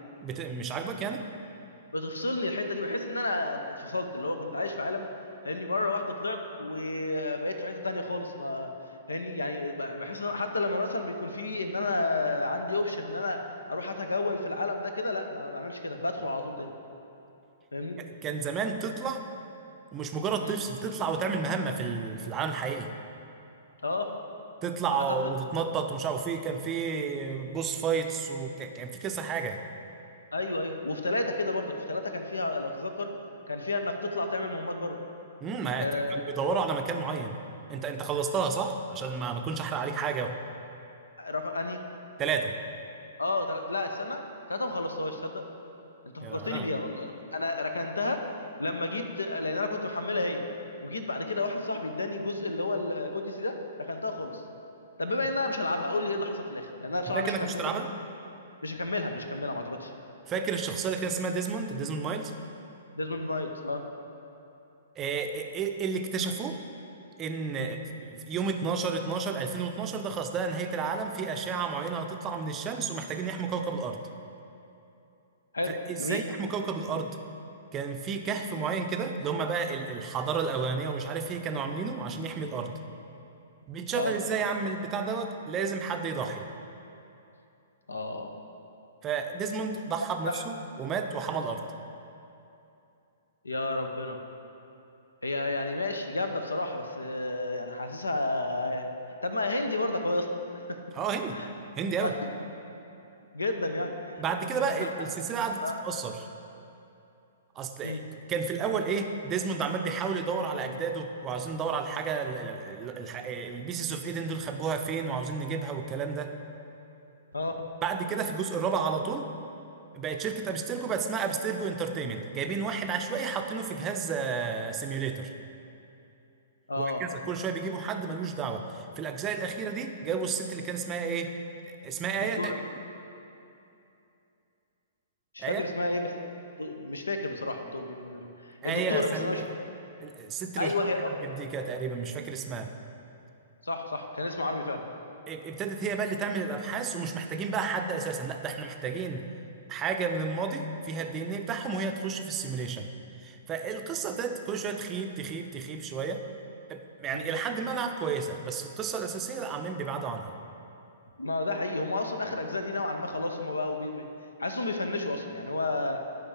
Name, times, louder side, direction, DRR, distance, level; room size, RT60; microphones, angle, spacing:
voice 1, 0.2-1.3 18.2-19.3 19.9-22.9 24.6-29.6 35.4-37.4 37.7-40.4 42.2-42.6 46.2-46.7 57.1-57.9 60.3-62.3 65.0-66.6 67.2-74.0 75.7-77.2 77.7-82.8 83.7-86.5 89.0-91.6 100.9-101.4 101.8-102.2 104.2-106.2 107.6-108.0 108.3-116.3 117.8-119.3 119.9-125.3 126.8-131.4 131.8-132.5 135.4-135.6 138.6-139.4 140.0-142.7 145.3-149.3 149.7-152.9 153.2-156.3 156.7-160.3, right 5 dB, 25° right, 6 dB, 0.6 m, -31 dB
voice 2, 1.9-5.1 5.4-8.7 9.1-16.7 17.7-18.0 20.4-20.5 23.8-24.2 24.9-25.3 30.3-33.1 33.5-35.0 35.8-36.3 41.2-41.8 43.2-44.2 44.5-45.5 46.0-48.3 48.6-50.4 50.8-54.4 55.0-57.7 58.6-59.9 63.0-63.9 67.6-67.7 75.5-76.2 83.9-84.2 87.9-88.3 90.3-90.4 93.4-94.2 95.2-98.9 99.2-100.8 101.3-101.5 102.0-102.1 103.3-104.2 104.8-104.9 105.6-105.7 107.8-108.0 117.3-117.7 126.7-127.0 132.4-132.6 135.3-136.3 136.6-139.4 140.6-141.2 143.6-144.8 157.1-157.3 161.2-164.1 164.4-166.0, left 2 dB, 75° left, 6 dB, 0.7 m, -31 dB
11.0 x 3.6 x 7.3 m, 2.7 s
figure-of-eight pair, 115°, 0 cm